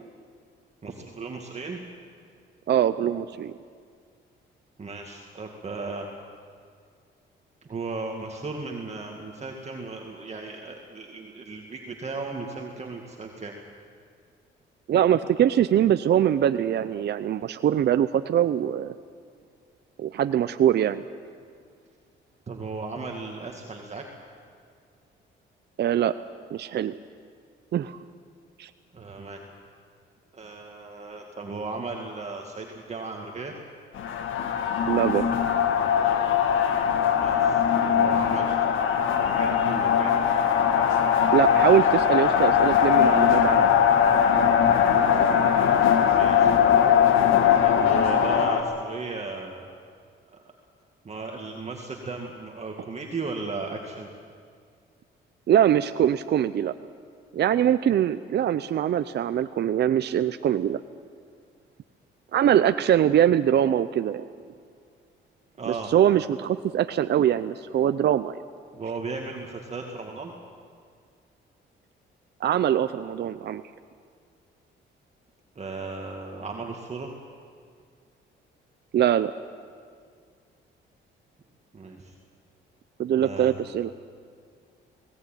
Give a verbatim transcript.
مصر كلهم مصريين؟ اه كلهم مصريين. ماشي. طب آه، هو مشهور من من سنة كام؟ يعني ال- ال- البيك بتاعه من سنة كام لسنة كام؟ لا ما افتكرش سنين، بس هو من بدري يعني، يعني مشهور من بقاله فترة و... وحد مشهور يعني. طب هو عمل آسف على الإزعاج؟ آه لا مش حلو. آه ماشي. آه طب هو عمل آه، صعيدي في الجامعة الأمريكية؟ لا برضه. ماشي. طب هو عمل حاجة في الأمريكية؟ لا حاول تسأل يا اسطى أسئلة تلم معلومات عنه. ماشي. طب هو ده اسمه إيه؟ ما الممثل ده م- آه، كوميدي ولا أكشن؟ لا مش كو... مش كوميدي لا. يعني ممكن، لا مش ما عملش أعمال كوميدي يعني، مش مش كوميدي لا. عمل أكشن وبيعمل دراما وكده يعني. بس هو آه. مش متخصص أكشن قوي يعني، بس هو دراما يعني. طب هو بيعمل مسلسلات في رمضان؟ عمل اه في رمضان عمل. آه عمل الصورة؟ لا لا. ماشي. فاضل لك ثلاث آه أسئلة.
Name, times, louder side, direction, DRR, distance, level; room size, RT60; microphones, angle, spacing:
voice 1, 0.8-1.8 4.8-6.1 7.6-13.6 22.5-24.0 28.9-29.4 30.3-33.5 37.2-38.7 39.2-40.2 46.1-46.6 47.6-49.7 50.3-50.4 51.0-54.1 65.6-65.9 68.7-70.3 75.6-77.1 81.7-82.2 83.1-83.6, right 3 dB, 35° right, 1 dB, 2.1 m, -36 dB
voice 2, 2.7-3.5 14.9-18.9 20.0-21.0 25.8-26.2 26.5-27.0 27.7-28.0 28.6-28.7 34.9-35.3 41.3-43.7 55.5-56.7 57.3-60.8 62.3-64.3 65.7-68.4 72.4-73.6 78.9-79.3 83.0-83.9, right 10 dB, 60° right, 11 dB, 0.6 m, -23 dB
sound 1, 34.0-48.6, left 8 dB, 80° left, 1.7 m, -21 dB
19.0 x 17.5 x 9.1 m, 2.1 s
cardioid pair, 90°, 20 cm